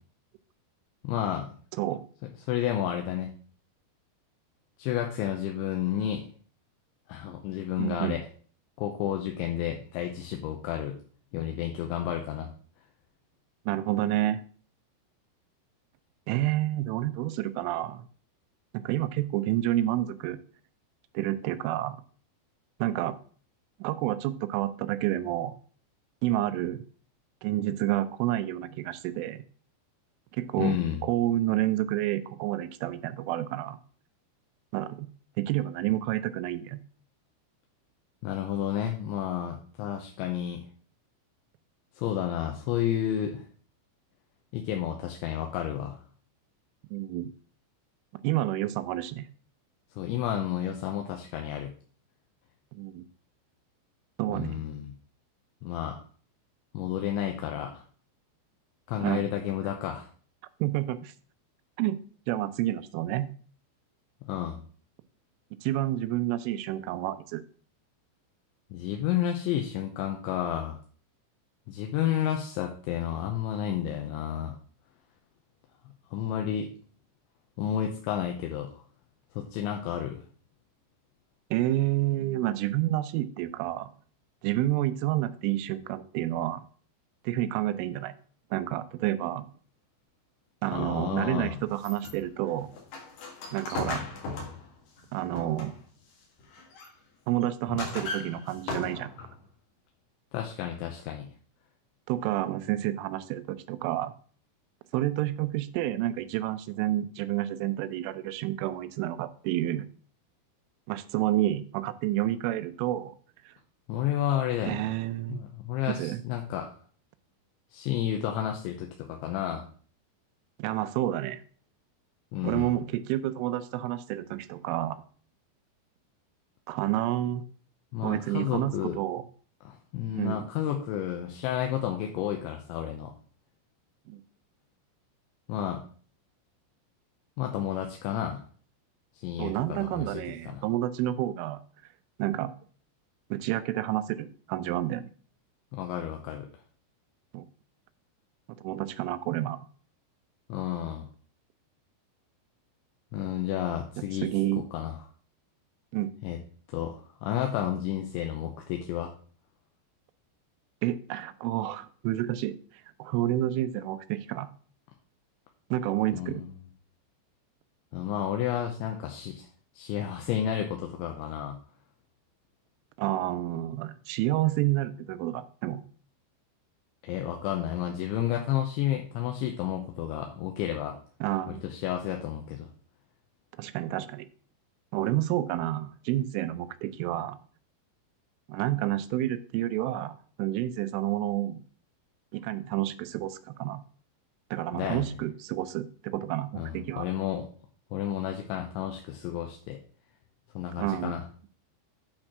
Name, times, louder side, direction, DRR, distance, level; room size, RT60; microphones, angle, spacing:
voice 1, 1.0-1.6 2.4-3.3 4.8-6.3 7.1-8.2 8.8-11.0 11.3-12.5 30.6-31.0 38.2-40.7 42.0-43.5 44.5-46.0 50.0-51.7 54.3-54.9 55.6-56.0 56.7-57.8 58.9-60.1 64.3-64.6 68.7-70.8 71.7-74.6 76.1-76.7 77.6-78.8 79.4-80.2 90.7-91.6 100.3-101.3 113.9-114.8 115.3-116.7 117.7-119.7 122.3-122.7 127.9-129.0 129.7-133.1 135.5-135.8 137.4-138.4 139.2-140.1 140.4-140.6 145.7-146.5 150.5-151.1 153.1-154.3 154.7-155.0 156.2-156.4 156.7-159.1 166.1-166.5 167.9-169.5 169.7-171.6 177.0-181.0 181.5-182.7 194.7-195.2 196.6-197.5 197.9-199.8 200.6-201.2, left 11 dB, 80° left, 3 dB, 3.1 m, -31 dB
voice 2, 7.8-8.2 13.7-14.4 16.3-18.0 18.7-20.4 21.1-22.0 22.8-23.2 23.8-25.6 26.2-26.8 27.4-29.4 30.4-33.8 34.7-35.1 35.4-36.8 46.9-47.3 48.2-49.3 52.7-53.1 54.2-54.7 59.0-59.2 60.6-61.1 61.8-62.0 62.3-63.3 65.6-67.4 81.5-83.9 84.4-86.6 87.2-88.1 88.5-89.5 90.6-92.7 93.5-94.0 95.1-95.8 97.3-99.1 102.1-104.1 104.9-109.9 110.9-113.1 113.5-113.6 114.6-115.4 115.9-116.2 120.6-121.4 122.4-125.0 126.7-127.4 128.0-129.3 130.1-130.5 134.1-134.2 139.4-141.6 142.2-142.5 143.3-145.1 147.3-147.4 148.6-149.6 154.2-154.6 155.9-156.1 160.8-162.6 163.0-164.5 165.7-166.4 173.0-175.8 181.2-181.6 183.6-184.3 184.9-187.4 188.5-191.6 192.3-193.8 194.5-197.1 200.8-201.1, right 14 dB, 90° right, 12 dB, 3.2 m, -29 dB
Door Close Heavy Metal Glass Medium Creak Seal Theatre, 91.7-96.0 96.4-96.9 97.4-99.4, left 3 dB, 60° left, 3.0 m, -37 dB
8.9 x 4.4 x 5.9 m, 0.44 s
omnidirectional pair, 5.5 m